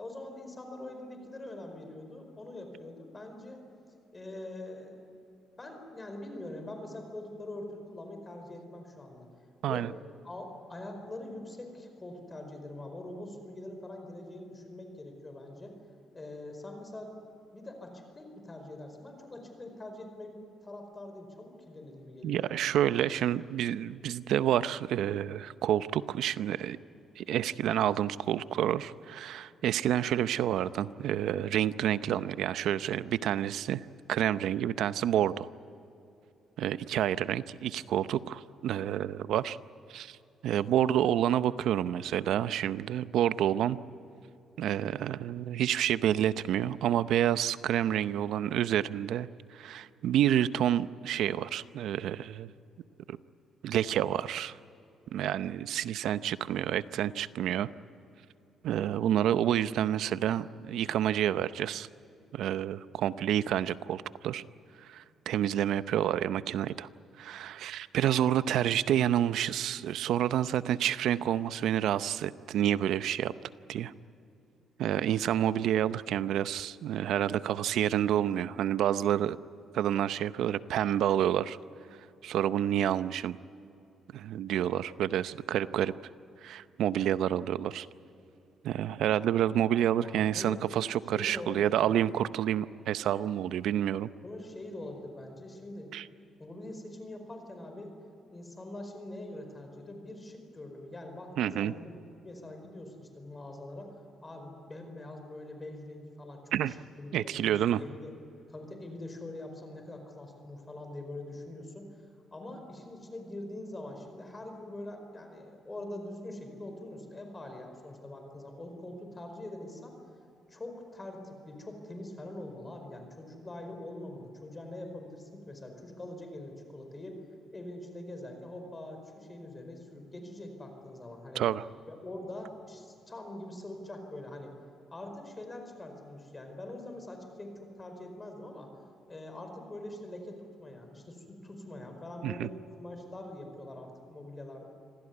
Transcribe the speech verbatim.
O zaman da insanlar o elindekilere önem veriyordu, onu yapıyordu. Bence e, ben yani bilmiyorum, ben mesela koltukları örtülü kullanmayı tercih etmem şu anda. Aynen. Al, ayakları yüksek koltuk tercih ederim abi. O robot süpürgeleri falan gireceğini düşünmek gerekiyor bence. E, sen mesela bir de açık renk mi tercih edersin? Ben çok açık renk tercih etmek taraftar değilim. Çabuk kirlenir gibi geliyor. Ya şöyle, şimdi biz, bizde var e, koltuk. Şimdi eskiden aldığımız koltuklar var. Eskiden şöyle bir şey vardı. E, renkli renkli alınıyor. Yani şöyle söyleyeyim. Bir tanesi krem rengi, bir tanesi bordo. E, iki ayrı renk, iki koltuk e, var. E, bordo olana bakıyorum mesela. Şimdi bordo olan e, hiçbir şey belli etmiyor. Ama beyaz krem rengi olanın üzerinde bir ton şey var. E, leke var. Yani silikten çıkmıyor, etten çıkmıyor. Bunları o yüzden mesela yıkamacıya vereceğiz. Komple yıkanacak koltuklar. Temizleme yapıyorlar ya makineyle. Biraz orada tercihte yanılmışız. Sonradan zaten çift renk olması beni rahatsız etti. Niye böyle bir şey yaptık diye. İnsan mobilyayı alırken biraz herhalde kafası yerinde olmuyor. Hani bazıları kadınlar şey yapıyorlar ya, pembe alıyorlar. Sonra bunu niye almışım diyorlar. Böyle garip garip mobilyalar alıyorlar. Herhalde biraz mobilya alırken insanın kafası çok karışık oluyor. Ya da alayım kurtulayım hesabı mı oluyor bilmiyorum. Bunun şeyi de olabilir bence. Şimdi mobilya seçimi yaparken abi insanlar şimdi neye göre tercih ediyor? Bir şık görünüyor. Yani bak mesela, mesela gidiyorsun işte mağazalara, abi bembeyaz böyle belli falan çok şık. Etkiliyor değil mi? Tabii de evi de şöyle yapsam ne kadar klas durur falan diye böyle düşünüyorsun. Ama işin içine girdiğin zaman şimdi her gün böyle yani orada düzgün şekilde oturmuyorsun. Ev hali yani sonuçta baktığın zaman. O koltuğu tercih eden insan çok tertipli, çok temiz falan olmalı abi. Yani çocukla aile olmamalı. Çocuğa ne yapabilirsin ki? Mesela çocuk alacak eline çikolatayı, evin içinde gezerken hoppa şeyin üzerine sürüp geçecek baktığın zaman. Hani tabii. Orada çam gibi sırıtacak böyle hani. Artık şeyler çıkartılmış yani. Ben o yüzden mesela açık renk çok tercih etmezdim ama e, artık böyle işte leke tutmayan, işte su tutmayan falan böyle kumaşlar yapıyorlar artık mobilyalar.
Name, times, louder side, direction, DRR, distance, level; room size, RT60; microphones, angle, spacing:
voice 1, 0.0-3.6 4.1-5.0 5.6-9.3 9.6-9.9 10.2-15.7 16.1-17.1 17.5-22.6 90.0-90.7 91.1-92.0 94.2-95.9 96.4-97.9 98.3-102.0 102.2-108.1 108.5-111.9 112.3-119.9 120.5-127.2 127.5-131.4 131.9-134.5 134.9-138.7 139.1-144.6, left 1 dB, 25° left, 5 dB, 4.8 m, -44 dB
voice 2, 22.2-26.8 27.2-35.5 36.6-39.6 39.9-40.2 40.4-43.8 44.6-52.5 53.1-53.2 53.6-54.6 55.1-57.7 58.6-61.9 62.3-64.4 64.8-66.9 67.2-73.3 73.7-73.9 74.8-79.4 79.7-81.6 82.2-83.4 84.1-85.9 86.4-87.9 88.6-94.1 95.9-96.1 101.4-101.7 106.5-106.7 107.1-107.8 131.3-131.6 142.2-142.5, right 11 dB, 80° right, 15 dB, 0.7 m, -29 dB
26.0 x 17.0 x 9.7 m, 2.8 s
cardioid pair, 100°, 0 cm